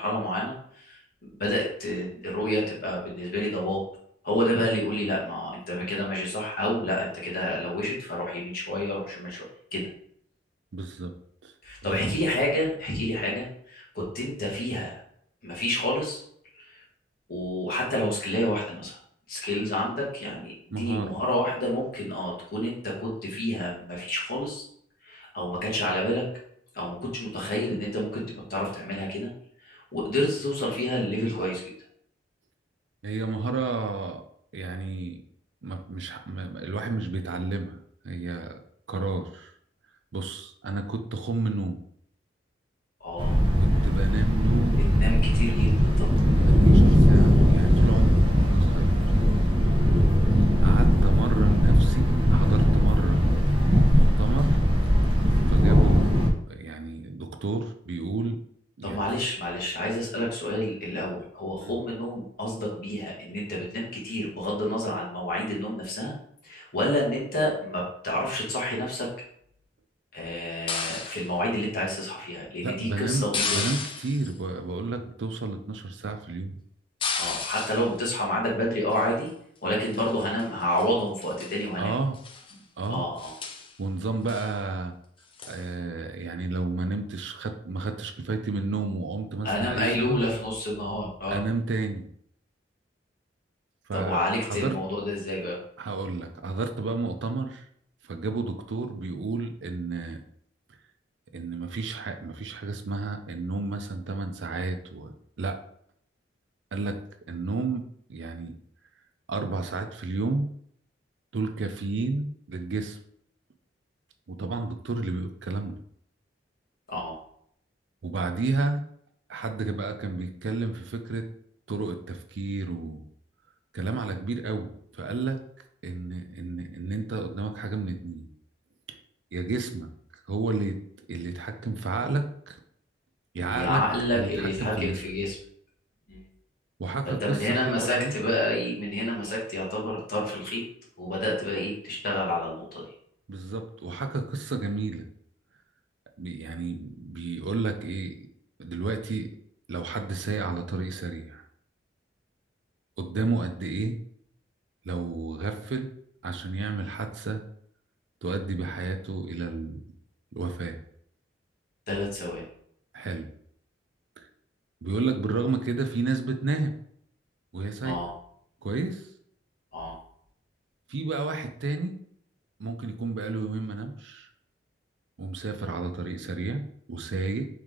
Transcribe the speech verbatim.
مرحلة معيّنة بدأت الرؤية تبقى بالنسبة لي ضباب، هو ده بقى اللي يقول لي لأ ما أنت م كده ماشي صح، أو لأ أنت كده لوّشت فروح يمين شوية، روح شمال شوية، كده. بالضبط، طب احكِ لي بالضبط. حاجة احكِ لي حاجة كنت أنت فيها ما فيش خالص، وحتى لو إسكيلاية واحدة مثلًا، skills عندك يعني ادّيني مهارة. مهارة واحدة ممكن آه، تكون أنت كنت فيها ما فيش خالص، أو ما كانتش على بالك، أو ما كنتش متخيّل إن أنت ممكن تبقى بتعرف تعملها كده، وقدرت توصل فيها لlevel كويس جدًا. هي مهارة يعني ما مش ح ما الواحد مش بيتعلّمها، هي قرار. بُص، أنا كنت خُم نوم، آه، كنت بانام نوم بتنام كتير جدًا. اتناشر ساعة، يعني طول عمري وأنا صغير. قعدت أمرّن نَفْسي، حضرت مرّة مؤتمر فجابوا يعني دكتور بيقول طب ي معلش، معلش عايز أسألك سؤال الأول، هو خُم النوم قصدك بيها إن أنت بتنام كتير بغض النظر عن مواعيد النوم نفسها، والّا إن أنت ما بتعرفش تصحّي نفسك آآ، في المواعيد اللي أنت عايز تصحى فيها؟ لإن لأ، دي قصة بانام ودي بانام قصة. كتير، ب باقول لك توصل اتناشر ساعة في اليوم. آه، حتى لو بتصحى ميعادك بدري آه عادي، ولكن برضه هانام هاعوّضهم في وقت تاني وهانام. آه، آه. آه، آه، ونظام بقى آآ يعني لو ما نمتش خدت ما خدتش كفايتي من النوم وقُمت مثلًا أنام أي قيلولة شغل، في نُص النهار، آه. أنام تاني. طب وعالجت فحضرت الموضوع ده إزاي بقى؟ هاقول لك، حضرت بقى مؤتمر فجابوا دكتور بيقول إن إن ما فيش ح ما فيش حاجة اسمها النوم مثلًا تمن ساعات و لأ، قال لك النوم يعني أربع ساعات في اليوم دول كافيين للجسم، وطبعًا الدكتور اللي بيقول الكلام ده. آه، وبعديها حد ج بقى كان بيتكلم في فكرة طرق التفكير وكلام على كبير أوي، فقال لك إن إن إن أنت قدامك حاجة من اتنين، يا جسمك هو اللي يت اللي يتحكم في عقلك، يا يا عقلك اللي عقلك اللي يتحكم في يتحكم في جسمك. جسمك. إمم. وحكى فأنت من قصة هنا حلوة مسكت أوي. بقى إيه، من هنا مسكت يعتبر طرف الخيط، وبدأت بقى إيه، تشتغل على النقطة دي. بالضبط، وحكى قصة جميلة، بي يعني بيقول لك إيه، دلوقتي لو حد سايق على طريق سريع، قدامه قد إيه لو غفّل عشان يعمل حادثة تؤدي بحياته إلى ال الوفاة. ثلاث ثواني. حلو. بيقول لك بالرغم كده في ناس بتنام وهي سايقة، آه، كويس؟ آه، في بقى واحد تاني ممكن يكون بقى له يومين ما نامش ومسافر على طريق سريع وسايق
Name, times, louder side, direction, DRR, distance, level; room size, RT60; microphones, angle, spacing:
voice 1, 0.0-3.8 4.2-9.9 11.6-15.0 15.4-16.2 16.5-16.8 17.3-19.0 19.3-24.7 25.0-26.2 26.7-28.2 28.5-29.3 29.6-31.6 43.0-43.3 44.9-46.2 58.8-66.1 66.4-69.1 70.1-73.7 77.2-79.3 79.6-81.9 82.9-83.3 89.4-91.4 93.9-95.6 116.9-117.1 133.5-135.3 136.1-136.2 137.0-140.6 141.0-142.9 161.9-162.4 167.8-168.1 169.7-169.9, left 1 dB, 55° left, -4 dB, 1.5 m, -29 dB
voice 2, 10.7-11.1 11.4-11.5 20.7-21.1 33.0-34.2 34.5-35.2 35.6-37.8 38.0-38.6 38.9-39.5 40.1-41.8 43.6-44.8 46.4-48.9 50.6-53.2 54.0-54.6 55.5-56.1 56.5-58.4 58.8-59.1 61.6-61.8 72.6-76.6 81.8-82.2 82.8-83.1 83.8-84.9 85.5-90.2 91.3-92.1 93.9-94.8 95.8-97.6 98.1-100.2 101.3-105.6 106.7-107.0 107.3-107.8 108.1-108.6 109.3-110.5 111.3-113.0 114.3-115.7 118.0-118.8 119.3-121.3 121.7-123.0 123.7-125.4 125.8-128.3 128.9-129.0 129.3-129.9 130.3-130.8 131.1-132.6 133.3-133.8 134.1-135.0 136.8-138.2 143.3-145.0 146.2-148.3 148.6-149.3 149.7-151.4 153.0-154.0 154.8-155.9 156.2-157.4 158.2-159.8 160.3-160.8 162.9-163.3 164.2-164.3 164.8-166.7 167.5-168.0 168.6-169.1 170.9-172.0 172.6-174.3 175.2-177.5, right 3 dB, 85° right, 7 dB, 0.5 m, -31 dB
Thunder, 43.2-56.3, equal, 30° right, 0.7 m, -19 dB
sound 1, 70.7-71.3 73.3-74.3 77.0-77.9 78.9-79.3 79.9-80.5 80.8-80.9 81.2-81.6 82.1-82.5 82.8-82.9 83.2-83.7 84.3-84.5 85.4-85.6, left 5 dB, 30° left, 0.5 m, -32 dB
3.6 x 3.3 x 3.6 m, 0.66 s
head